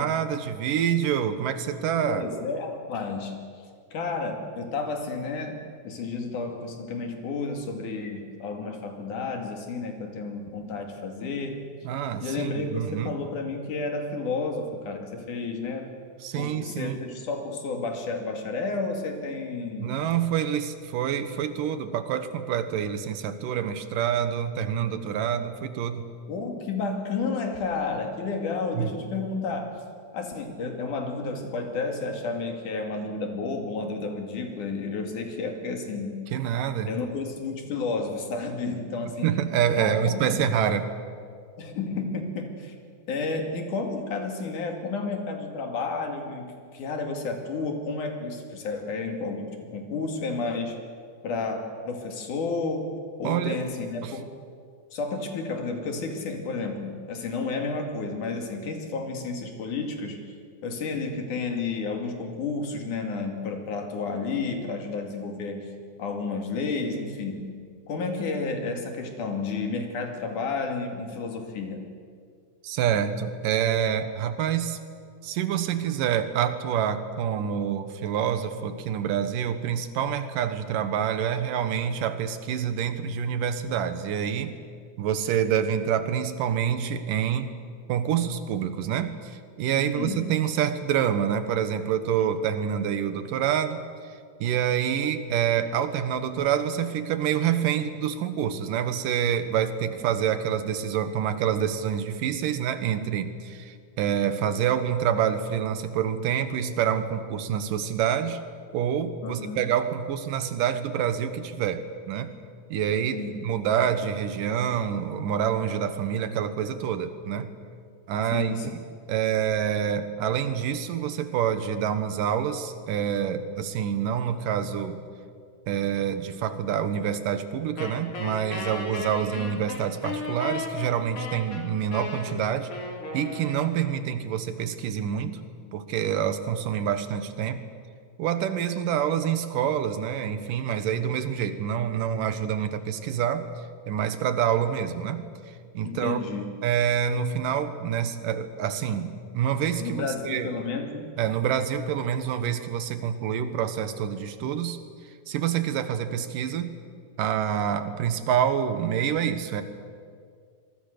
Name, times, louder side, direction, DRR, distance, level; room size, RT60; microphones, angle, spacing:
voice 1, 0.0-2.2 11.8-13.2 16.2-17.0 19.8-26.1 28.8-28.9 36.3-36.9 39.0-40.9 53.2-53.6 54.0-54.1 72.6-74.8 75.2-84.6 85.0-87.5 87.9-108.4 108.7-112.3 112.7-117.5 118.1-118.8 119.1-125.0 125.7-132.7 133.1-135.4 135.7-137.6 138.2-143.5 143.9-146.2 146.6-150.5 151.2-154.8 155.3-156.7 157.2-159.6, right 9 dB, 85° right, 10 dB, 2.9 m, -27 dB
voice 2, 2.1-3.4 3.9-11.6 12.2-15.9 16.4-20.0 26.3-29.8 30.1-36.2 36.9-39.3 39.8-40.3 41.6-42.8 43.1-50.8 51.2-52.9 53.2-54.3 54.9-60.3 60.6-65.7 66.0-67.6 67.9-71.8 89.7-90.3 99.9-100.0 109.2-109.6 113.1-113.4 118.3-118.7 145.8-146.5 149.8-151.1, left 3 dB, 70° left, 4 dB, 3.8 m, -31 dB
Wind instrument woodwind instrument, 127.8-134.1, left 3 dB, 45° left, 4.0 m, -35 dB
25.0 x 23.5 x 6.7 m, 2.1 s
omnidirectional pair, 3.7 m